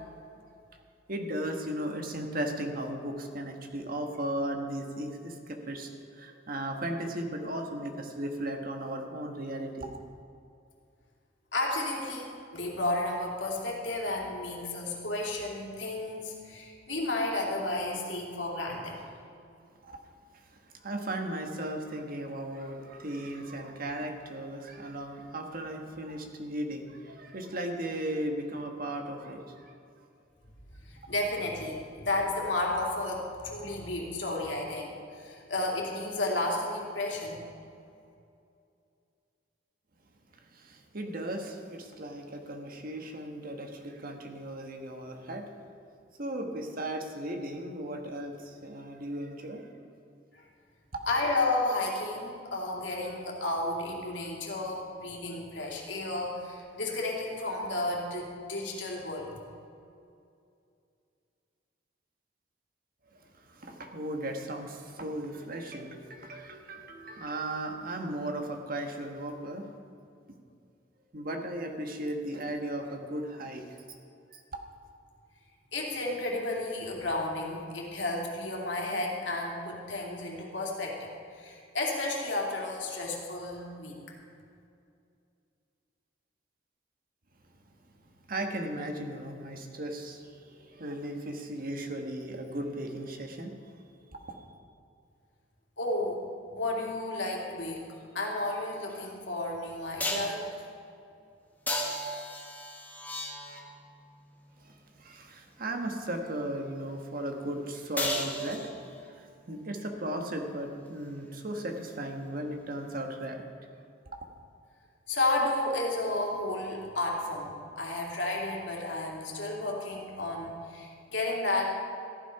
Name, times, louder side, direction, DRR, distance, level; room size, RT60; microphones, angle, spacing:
voice 1, 1.1-10.0 19.8-20.0 20.3-29.7 40.3-45.5 46.2-49.7 50.9-51.0 63.1-69.7 71.1-73.8 74.3-74.6 88.3-93.8 94.1-94.5 104.6-113.5, right 1 dB, 50° right, 4 dB, 1.5 m, -36 dB
voice 2, 11.5-19.0 30.8-37.4 50.3-50.4 51.1-59.3 75.7-84.1 95.8-96.2 96.5-97.9 98.1-100.5 115.1-121.7, left 2 dB, 80° left, -1 dB, 2.7 m, -32 dB
sound 1, 98.9-99.0 100.0-100.4 101.7-103.8 108.0-109.1 112.9-113.0, left 1 dB, 10° left, 1.5 m, -34 dB
14.5 x 11.0 x 5.9 m, 2.5 s
head